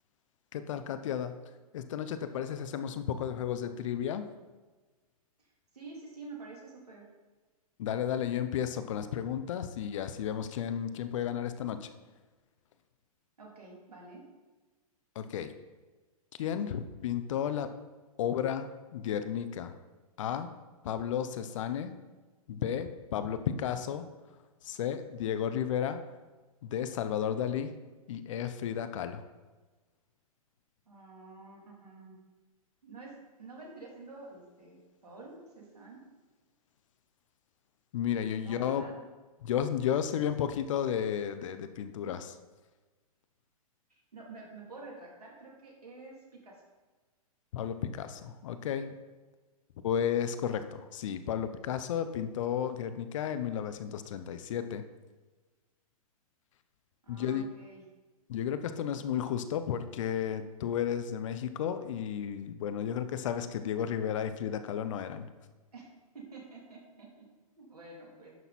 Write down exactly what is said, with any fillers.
¿Qué tal, Katia? Esta noche te parece si hacemos un poco de juegos de trivia? Sí, sí, sí, me parece súper. Dale, dale, yo empiezo con las preguntas y así vemos quién, quién puede ganar esta noche. Ok, vale. Ok. ¿Quién pintó la obra Guernica? A. Pablo Cézanne. B. Pablo Picasso. C. Diego Rivera. D. Salvador Dalí. Y E. Frida Kahlo. Ah, ajá. No es, no vendría siendo este Paul Cézanne. Mira, yo, No, ¿verdad? yo, yo, yo sé bien poquito de, de de pinturas. No, me, me puedo retractar, creo que es Picasso. Pablo Picasso. Ok. Pues correcto. Sí, Pablo Picasso pintó Guernica en mil novecientos treinta y siete. Yo, Ah, di- ok. yo creo que esto no es muy justo porque tú eres de México y bueno, yo creo que sabes que Diego Rivera y Frida Kahlo no eran. Bueno, pues.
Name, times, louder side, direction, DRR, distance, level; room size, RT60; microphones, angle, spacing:
voice 1, 0.5-1.4 1.7-4.2 7.8-11.9 15.1-15.5 16.4-17.7 18.2-19.8 20.2-20.6 20.8-21.9 22.5-24.1 24.6-26.0 26.6-27.7 28.1-29.2 37.9-38.8 39.4-42.3 47.5-49.0 49.8-54.8 57.1-57.5 58.3-65.3, left 9 dB, 55° left, 11 dB, 0.8 m, -33 dB
voice 2, 5.4-7.0 13.4-14.2 30.9-32.2 32.8-36.0 38.4-38.9 42.1-42.2 43.9-46.6 57.0-57.8 65.7-65.9 66.1-67.3 67.6-68.3, right 3 dB, 85° right, -3 dB, 3.5 m, -49 dB
10.5 x 6.6 x 4.3 m, 1.3 s
hypercardioid pair, 120°, 19 cm